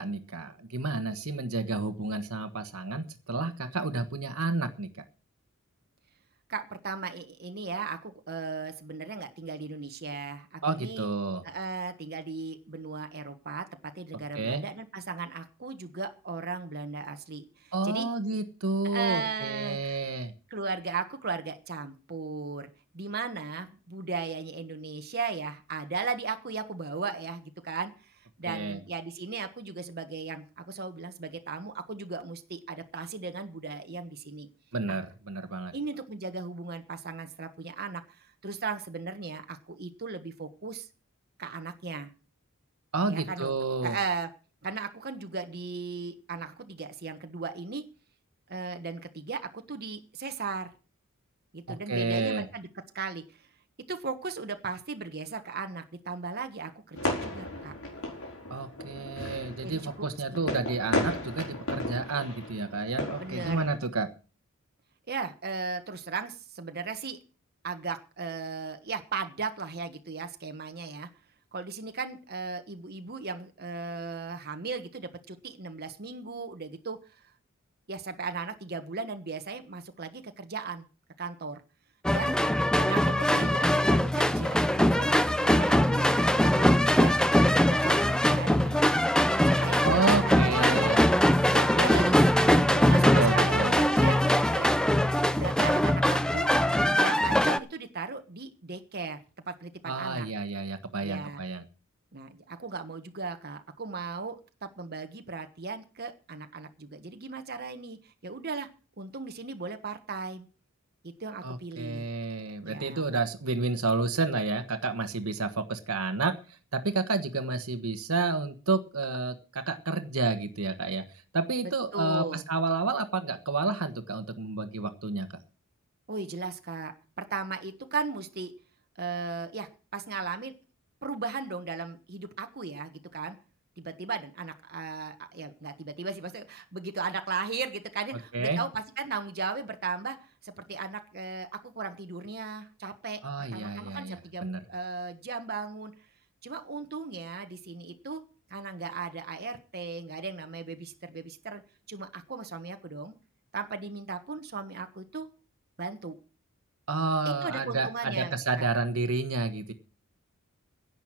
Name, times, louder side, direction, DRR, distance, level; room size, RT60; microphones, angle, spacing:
voice 1, 0.0-4.9 10.6-11.4 14.3-14.6 17.7-20.3 28.5-28.8 34.7-35.7 42.9-44.0 51.9-52.5 58.5-64.1 89.8-91.0 93.1-93.7 99.8-101.6 111.4-116.3 116.7-121.0 121.3-125.3 138.3-138.6 143.2-144.6 156.9-159.7, right 3 dB, 75° right, 9 dB, 1.3 m, -30 dB
voice 2, 6.5-11.1 11.4-13.7 13.9-18.1 18.8-20.0 20.5-34.5 34.9-35.0 35.7-40.9 41.4-42.1 43.1-43.5 43.8-44.3 44.6-47.8 48.5-50.7 51.5-52.7 52.9-53.2 53.9-57.8 59.6-60.1 60.3-60.5 63.2-63.6 65.1-67.2 67.6-71.1 71.5-77.2 77.9-80.9 81.2-81.6 82.1-82.4 82.7-87.1 87.4-88.8 89.4-90.5 91.5-94.8 95.2-96.5 96.9-100.3 101.0-101.4 102.1-108.0 108.2-108.7 109.0-110.5 111.0-112.1 112.6-113.0 121.9-122.4 126.1-128.5 129.0-130.5 131.0-133.4 133.8-140.2 140.4-143.2 143.5-145.9 146.4-148.2 148.5-151.6 151.9-153.1 153.5-155.3 155.8-156.2 157.2-158.7, right 4 dB, 50° right, 7 dB, 1.4 m, -36 dB
sound 1, 56.9-63.8, left 1 dB, 65° left, 5.4 m, -34 dB
gybsy Improvisation fragments, 82.0-97.6, left 1 dB, 5° left, 0.6 m, -22 dB
10.5 x 8.0 x 8.9 m, 0.35 s
head